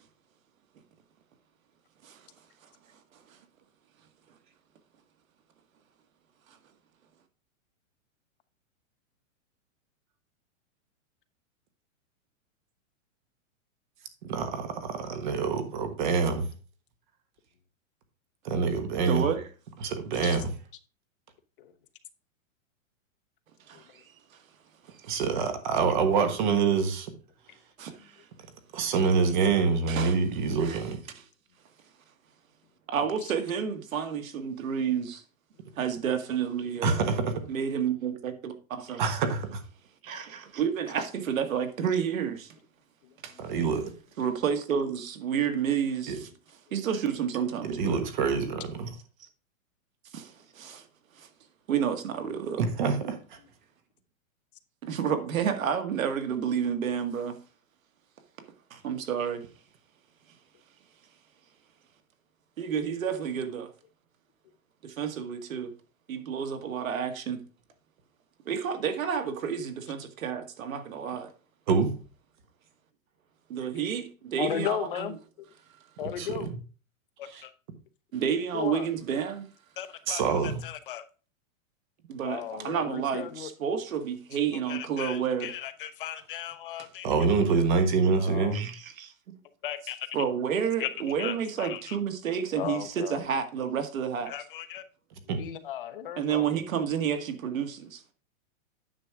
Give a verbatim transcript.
Nah, nigga, bro, Bam. That nigga Bam. So what? I said Bam. I said I, I watched some of his some of his games, man. He, he's looking. I will say him finally shooting threes has definitely uh, made him more effective offense. We've been asking for that for like three years. Uh, he look to replace those weird middies. Yeah. He still shoots them sometimes. Yeah, he looks crazy right now. We know it's not real though. Bro, Bam, I'm never gonna believe in Bam, bro. I'm sorry. He good. He's definitely good though. Defensively too, he blows up a lot of action. They call, they kind of have a crazy defensive cast. I'm not gonna lie. Who? The Heat. Davion, go, man. How they go? Davion Wiggins, Bam. Solid. But I'm not gonna lie, Spoelstra be hating on Khalil Ware. Oh, he only plays nineteen minutes a game. Bro, Ware Ware makes like two mistakes and he sits a hat the rest of the half. And then when he comes in, he actually produces.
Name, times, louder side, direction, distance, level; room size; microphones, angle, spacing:
voice 1, 14.2-16.5 18.4-19.3 19.8-20.5 25.0-27.1 28.7-31.0 36.8-37.4 39.0-39.6 43.4-43.9 46.1-46.2 47.7-48.9 52.6-53.2 71.7-72.0 76.2-76.6 77.3-77.4 80.1-80.7 87.0-88.7 95.3-95.4, right 5 dB, 35° right, 1.4 m, -26 dB
voice 2, 19.1-19.5 23.7-24.4 24.8-25.2 27.8-28.3 29.9-30.2 30.6-30.8 31.2-31.3 32.9-35.2 35.8-37.1 37.5-39.2 40.0-42.6 43.2-43.4 44.2-46.3 46.7-48.0 50.1-50.9 51.1-51.3 51.7-52.7 54.8-57.4 58.7-59.4 62.6-63.7 64.8-65.7 66.1-67.4 68.5-71.3 73.5-75.1 78.1-79.5 82.1-85.5 88.5-89.1 90.1-94.3 96.2-98.0, right 7 dB, 75° right, 1.9 m, -30 dB
voice 3, 74.4-75.2 76.0-76.5 77.2-77.5 78.5-78.9 79.8-81.0 82.3-83.5 84.7-87.1 88.2-88.5 89.6-90.1 90.8-90.9 91.2-92.0 92.6-93.2 94.3-94.8 95.4-96.5, left 10 dB, 40° left, 0.8 m, -36 dB
9.8 x 6.2 x 3.6 m
supercardioid pair, 175°, 41 cm